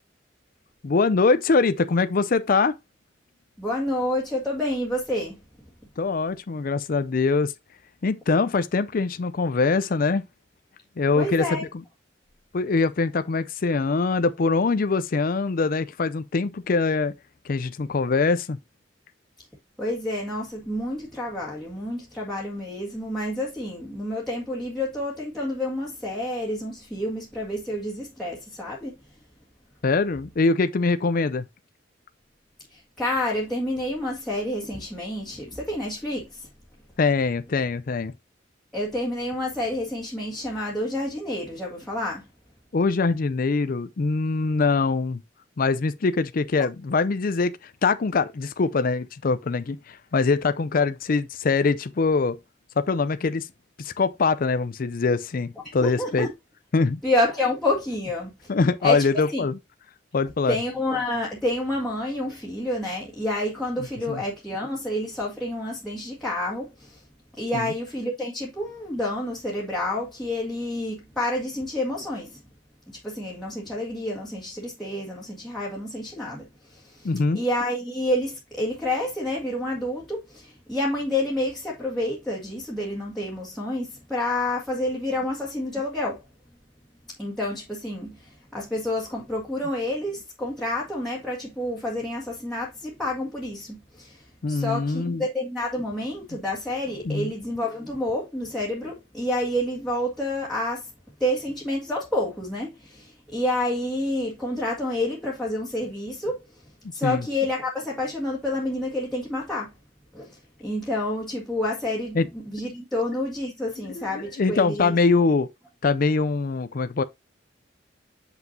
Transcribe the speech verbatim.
Boa noite, senhorita. Como é que você tá? Boa noite, eu tô bem, e você? Tô ótimo, graças a Deus. Então, faz tempo que a gente não conversa, né? Eu Pois queria saber, é. como- eu ia perguntar como é que você anda, por onde você anda, né? Que faz um tempo que, eh, que a gente não conversa. Pois é, nossa, muito trabalho, muito trabalho mesmo, mas assim, no meu tempo livre eu tô tentando ver umas séries, uns filmes pra ver se eu desestresse, sabe? Sério? E o que que tu me recomenda? Cara, eu terminei uma série recentemente. Você tem Netflix? Tenho, tenho, tenho. Eu terminei uma série recentemente chamada O Jardineiro, já ouviu falar? O Jardineiro? Não. Mas me explica de que que é. Vai me dizer que tá com cara. Desculpa, né? Te interrompendo aqui. Mas ele tá com cara de ser de série, tipo. Só pelo nome, aqueles psicopata, né? Vamos dizer assim, com todo respeito. Pior que é um pouquinho. É Olha, tipo eu tô assim, falando. Pode falar. Tem uma, tem uma mãe e um filho, né? E aí, quando o filho Sim. é criança, eles sofrem um acidente de carro. E Sim. aí, o filho tem tipo um dano cerebral que ele para de sentir emoções. Tipo assim, ele não sente alegria, não sente tristeza, não sente raiva, não sente nada. Uhum. E aí, ele, ele cresce, né? Vira um adulto. E a mãe dele meio que se aproveita disso, dele não ter emoções, pra fazer ele virar um assassino de aluguel. Então, tipo assim, as pessoas com- procuram eles, contratam, né, pra, tipo, fazerem assassinatos e pagam por isso. Só que em um Uhum. determinado momento da série, Uhum. ele desenvolve um tumor no cérebro e aí ele volta a ter sentimentos aos poucos, né? E aí contratam ele pra fazer um serviço, só Sim. que ele acaba se apaixonando pela menina que ele tem que matar. Então, tipo, a série E- gira em torno disso, assim, sabe? Tipo, Então, tá ele. meio. Tá meio um. Como é que pode.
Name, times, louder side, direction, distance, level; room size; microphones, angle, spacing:
voice 1, 0.8-2.8 6.0-7.5 8.0-10.3 11.0-11.8 12.5-17.1 17.4-18.6 29.8-31.4 37.0-38.1 42.7-45.2 45.6-52.4 52.8-53.5 53.8-56.3 56.7-57.0 58.5-59.6 60.1-60.6 63.8-64.2 67.5-67.7 77.0-77.4 94.4-95.3 96.3-96.4 97.0-97.3 107.0-107.3 112.1-112.3 113.9-115.5 115.8-117.0, left 4 dB, 50° left, 0.5 m, -23 dB
voice 2, 3.6-5.4 11.2-11.6 19.8-28.9 32.7-36.3 38.7-42.2 55.8-56.3 57.0-58.3 58.8-59.0 59.3-59.5 60.5-67.0 67.4-72.4 73.0-86.2 87.2-88.2 88.5-94.2 94.5-100.8 101.2-106.4 106.9-109.7 110.1-110.3 110.6-112.2 112.5-114.9, left 1 dB, ahead, 1.8 m, -29 dB
7.3 x 5.9 x 2.7 m
head